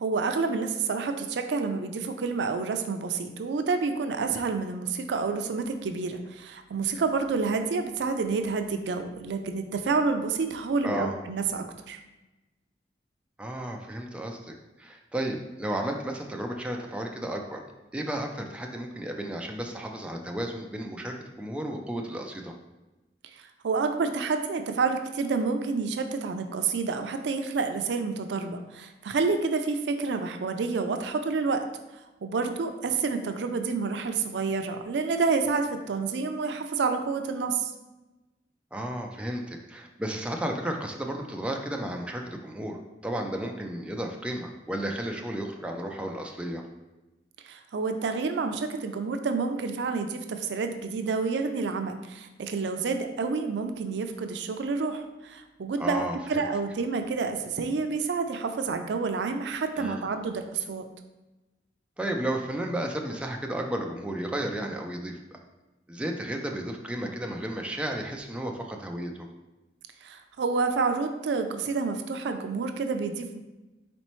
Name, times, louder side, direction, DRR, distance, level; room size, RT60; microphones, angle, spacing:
voice 1, 0.0-12.0 23.3-31.7 32.2-37.7 47.4-60.9 70.0-73.4, right 4 dB, 75° right, 7 dB, 0.4 m, -29 dB
voice 2, 10.8-11.2 13.4-17.6 17.9-22.5 38.7-46.6 55.8-56.4 59.8-60.1 62.0-65.2 65.9-69.1, right 1 dB, 5° right, 1 dB, 0.4 m, -33 dB
4.2 x 4.0 x 3.0 m, 1.1 s
head